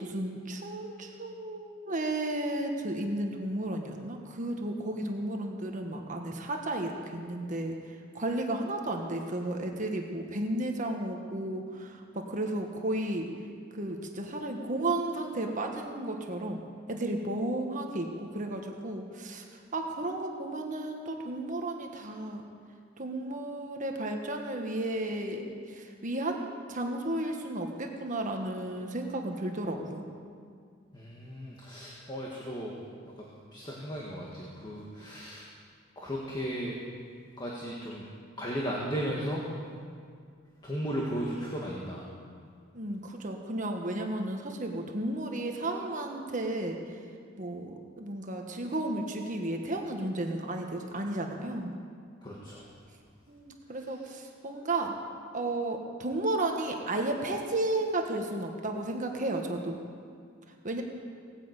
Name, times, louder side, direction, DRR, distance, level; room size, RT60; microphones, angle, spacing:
voice 1, 0.0-13.3 13.7-16.6 16.9-19.4 19.7-22.5 23.0-26.4 26.7-30.0 42.7-46.8 47.4-51.7 53.3-55.0 55.3-59.8 60.6-60.8, right 1 dB, 40° right, 2 dB, 1.4 m, -33 dB
voice 2, 30.9-35.5 36.0-36.8 37.4-38.1 38.4-39.4 40.6-42.1 52.2-52.6 54.1-54.2, equal, 20° left, -4 dB, 1.8 m, -36 dB
18.0 x 9.7 x 8.2 m, 2.1 s
head